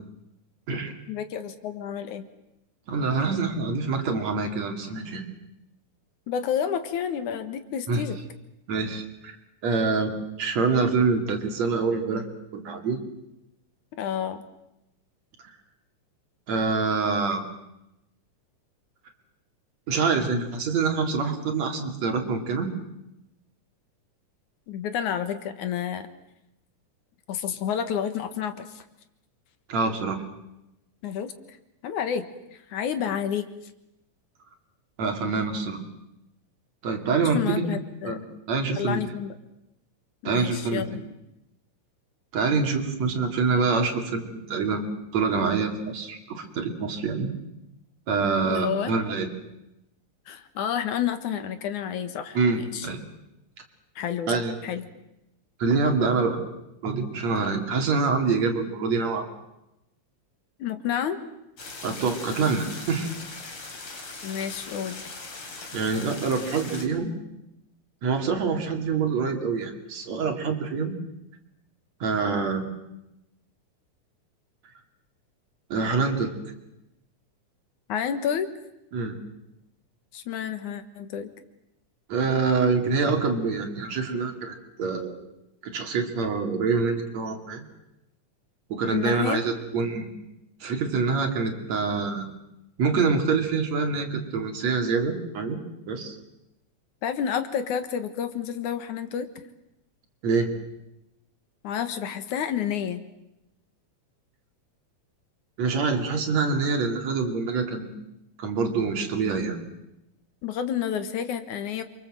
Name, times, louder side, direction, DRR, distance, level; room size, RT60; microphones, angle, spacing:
voice 1, 1.1-2.3 6.3-8.2 14.0-14.5 24.7-26.1 27.3-28.8 31.0-31.6 31.8-33.5 37.2-38.2 38.8-39.3 40.2-41.0 48.4-48.9 50.3-52.9 54.0-54.9 60.6-61.2 64.2-65.1 77.9-78.5 80.1-81.3 88.8-89.4 97.0-99.3 101.6-103.0 110.4-111.8, left 8 dB, 75° left, 10 dB, 2.8 m, -30 dB
voice 2, 2.9-5.2 7.9-8.0 8.7-9.4 9.6-10.1 10.4-12.2 12.5-13.0 16.5-17.5 19.9-22.7 29.7-30.2 35.0-35.8 36.8-37.6 38.1-39.0 40.3-41.0 42.3-47.3 48.1-49.3 52.3-53.0 54.3-54.5 55.6-56.4 56.8-59.3 61.8-63.1 65.7-67.1 68.0-70.9 72.0-72.7 75.7-76.3 78.9-79.2 82.1-85.1 85.7-87.6 88.7-90.1 90.6-92.3 92.8-95.6 95.9-96.2 100.2-100.5 105.6-107.9 108.4-109.6, right 4 dB, 60° right, 4 dB, 3.6 m, -26 dB
sound 1, 61.6-66.9, left 3 dB, 45° left, 4.2 m, -40 dB
28.0 x 24.0 x 7.7 m, 0.89 s
omnidirectional pair, 3.6 m